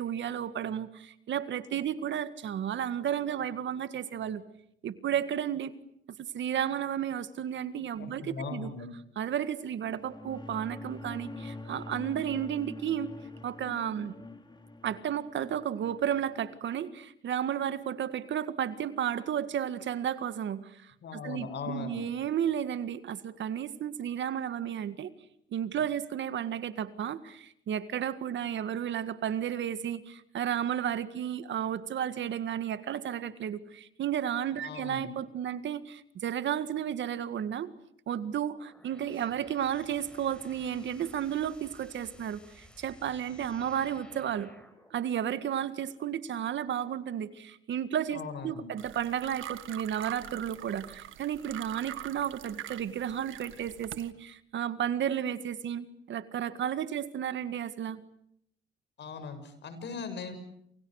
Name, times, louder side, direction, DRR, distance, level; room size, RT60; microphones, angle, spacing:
voice 1, 0.0-4.4 4.8-5.7 6.2-8.7 9.2-13.1 13.4-14.2 14.8-20.9 21.2-25.1 25.5-37.7 38.1-44.5 44.9-58.0, right 9 dB, 65° right, 12 dB, 1.9 m, -33 dB
voice 2, 8.0-8.9 21.0-22.1 34.6-35.1 48.1-48.7 59.0-60.4, left 5 dB, 60° left, 10 dB, 7.1 m, -39 dB
sound 1, 9.8-16.4, left 2 dB, 20° left, 5.1 m, -45 dB
sound 2, 38.5-44.9, equal, 5° left, 6.6 m, -55 dB
sound 3, 48.8-54.1, right 13 dB, 85° right, 1.7 m, -44 dB
29.5 x 28.0 x 6.5 m, 0.74 s
cardioid pair, 90°, 20 cm